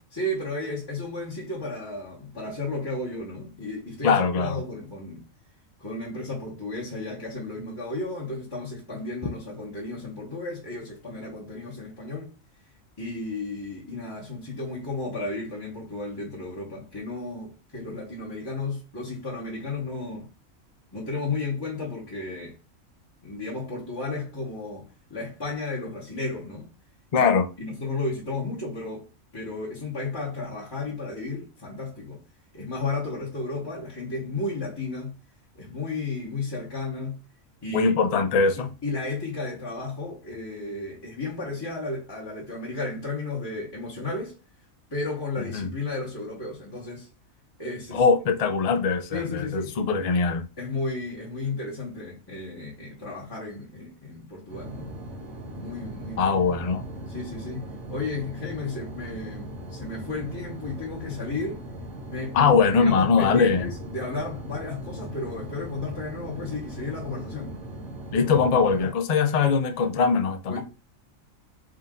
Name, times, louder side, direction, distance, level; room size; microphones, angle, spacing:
voice 1, 0.1-5.2 5.8-12.3 13.0-20.3 20.9-22.5 23.2-26.7 27.1-27.3 27.6-29.1 29.3-32.2 32.5-35.1 35.5-37.2 37.6-37.9 38.8-44.3 44.9-47.1 47.6-48.0 49.1-49.8 50.6-54.9 55.6-56.3 57.1-61.6 62.1-62.5 62.8-67.5 68.8-68.9 70.5-70.6, left 3 dB, 20° left, 1.1 m, -33 dB
voice 2, 4.0-4.6 27.1-27.5 37.7-38.7 45.5-45.7 47.9-50.4 56.2-56.8 62.3-63.7 68.1-70.6, left 5 dB, 80° left, 0.3 m, -21 dB
sound 1, 54.5-68.8, right 1 dB, 70° right, 1.5 m, -39 dB
3.7 x 2.7 x 3.7 m
omnidirectional pair, 1.4 m